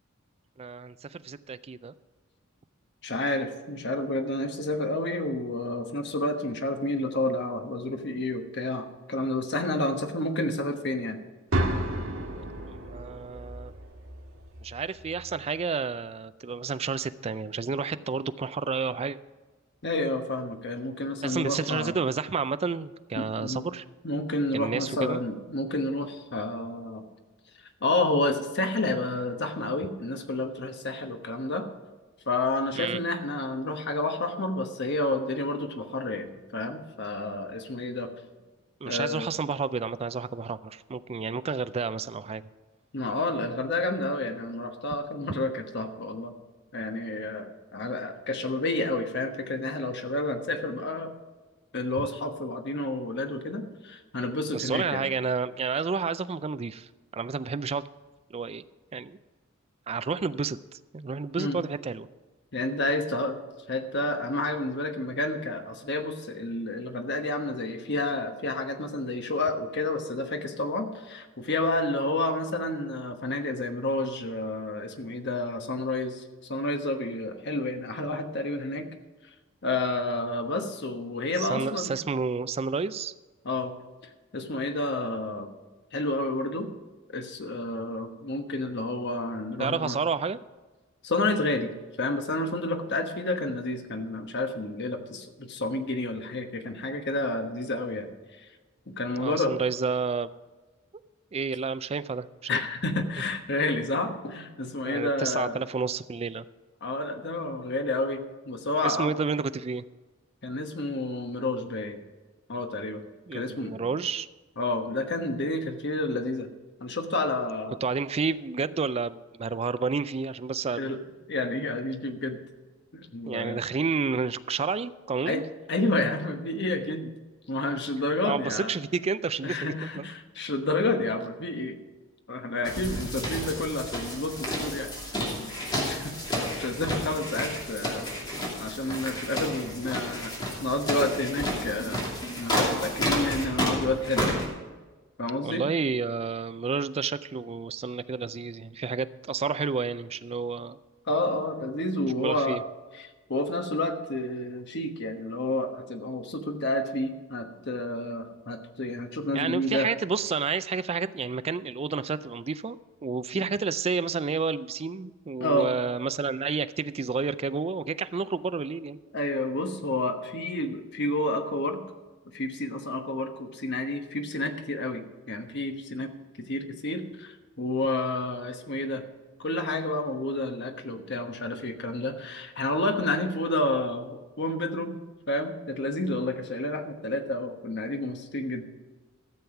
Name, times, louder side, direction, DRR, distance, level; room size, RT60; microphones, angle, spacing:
voice 1, 0.6-1.9 12.7-13.7 14.6-19.2 21.2-23.8 24.5-25.2 32.8-33.0 38.8-42.4 52.0-52.1 54.5-56.9 57.1-57.9 58.3-58.6 58.9-59.2 59.9-60.6 60.9-62.1 81.4-83.1 89.6-90.4 99.2-100.3 101.3-102.6 104.8-106.4 108.8-109.8 113.3-114.3 117.8-121.0 123.3-125.4 128.2-130.1 145.4-150.8 152.2-152.6 159.3-169.0, right 5 dB, 30° right, 14 dB, 0.4 m, -30 dB
voice 2, 3.0-11.2 19.8-22.0 23.2-23.6 24.0-27.0 27.8-31.7 32.3-38.1 38.9-39.3 42.9-46.3 46.7-51.1 51.7-55.0 61.4-61.6 62.5-63.4 63.7-78.9 79.6-82.0 83.4-83.7 84.3-85.5 85.9-86.7 87.1-90.0 91.0-91.7 92.0-98.5 98.9-99.5 102.5-105.5 106.8-109.1 110.4-112.0 112.5-113.0 113.3-113.9 114.6-116.5 116.8-117.8 120.8-121.0 121.3-122.4 122.9-123.6 125.3-125.4 125.7-127.1 127.5-128.7 129.4-131.8 132.3-134.9 135.3-138.1 138.6-140.3 140.6-142.1 142.4-144.3 145.2-145.6 151.1-152.6 152.9-159.9 163.3-163.5 165.4-165.7 169.1-171.8 172.3-176.1 176.4-179.0 179.4-185.0 185.3-188.6, left 2 dB, 60° left, 6 dB, 1.2 m, -30 dB
sound 1, 11.5-15.5, right 1 dB, 85° right, 1.9 m, -33 dB
sound 2, 132.6-144.5, left 1 dB, 20° left, 2.7 m, -31 dB
14.0 x 7.1 x 5.8 m, 1.3 s
head